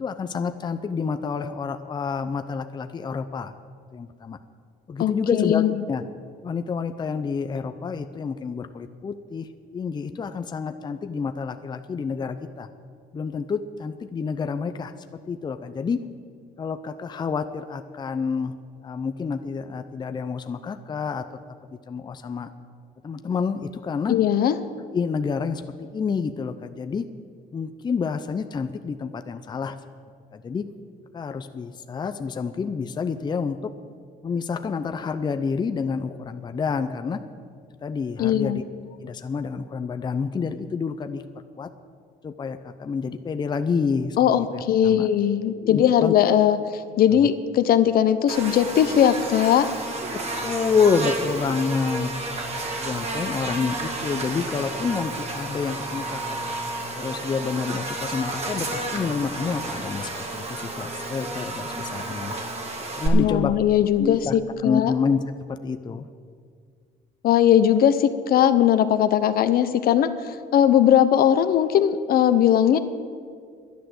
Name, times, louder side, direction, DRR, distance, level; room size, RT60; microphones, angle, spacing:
voice 1, 0.0-3.5 3.9-4.4 4.9-6.0 6.4-12.7 13.1-14.9 15.3-16.0 16.6-18.5 18.8-21.3 21.9-22.5 23.0-24.1 24.9-27.1 27.5-29.8 30.3-30.6 31.1-33.7 34.2-37.2 37.8-38.6 39.0-41.2 41.6-41.7 42.2-45.1 45.6-46.1 47.1-47.3 50.1-52.1 52.8-56.4 57.0-62.4 63.0-63.5 64.0-65.2 65.5-66.1, left 5 dB, 25° left, 8 dB, 0.6 m, -28 dB
voice 2, 5.4-5.7 24.1-24.5 38.2-38.6 44.2-46.6 47.0-49.7 63.1-64.9 67.2-70.1 70.5-72.8, left 10 dB, 60° left, 11 dB, 0.8 m, -19 dB
Buzz, 48.3-63.1, right 2 dB, 40° right, 2.3 m, -31 dB
11.0 x 10.5 x 7.8 m, 2.1 s
cardioid pair, 110°, 17 cm